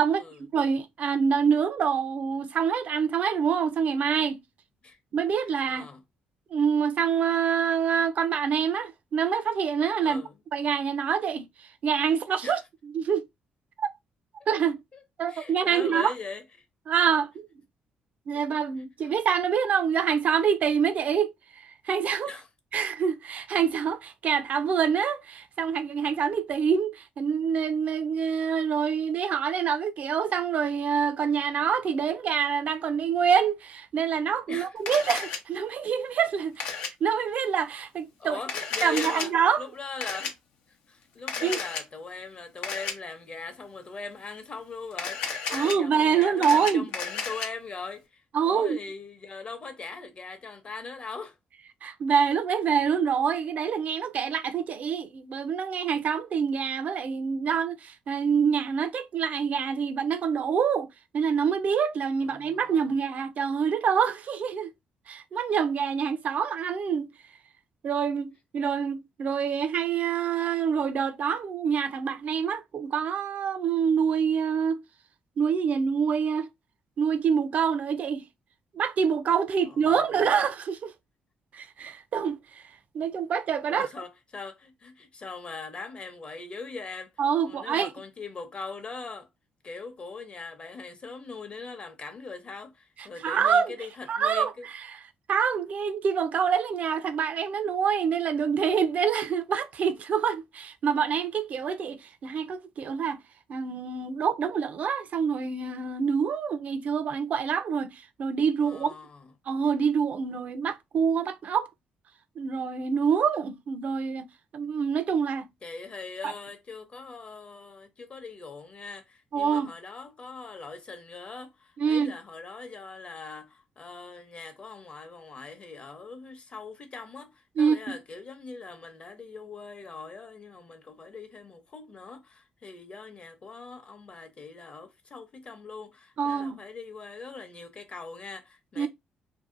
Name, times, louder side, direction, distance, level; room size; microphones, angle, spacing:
voice 1, 0.5-4.4 5.1-5.9 6.5-10.2 10.5-13.3 13.8-13.9 14.5-14.8 15.2-16.1 16.9-17.5 18.3-22.3 22.7-36.7 37.0-38.4 38.8-39.6 41.4-41.6 45.5-46.8 48.3-48.8 51.8-60.9 61.1-64.7 65.1-67.1 67.8-74.8 75.4-76.5 77.0-78.3 78.7-80.9 81.5-82.6 82.9-83.9 87.2-87.9 93.2-93.7 94.1-95.0 95.3-103.2 103.5-108.9 109.5-111.7 112.4-114.2 114.5-115.5 116.2-116.3 119.3-119.7 121.8-122.1 127.6-127.9 136.2-136.6 138.8-138.9, right 7 dB, 60° right, 0.5 m, -26 dB
voice 2, 5.7-6.0 10.0-10.4 12.4-12.6 14.9-16.4 19.0-19.1 22.2-22.5 34.5-34.7 38.2-39.3 39.6-40.3 40.9-51.4 62.4-62.6 79.7-80.3 83.7-87.1 87.4-89.3 89.6-94.7 108.6-109.3 115.6-138.9, left 4 dB, 40° left, 0.7 m, -41 dB
Camera, 34.9-35.4 36.6-36.9 38.4-39.3 40.0-40.3 41.3-41.8 42.6-42.9 44.9-45.7 46.2-47.5, left 6 dB, 90° left, 0.6 m, -32 dB
2.7 x 2.1 x 2.5 m
supercardioid pair, 65°, 3 cm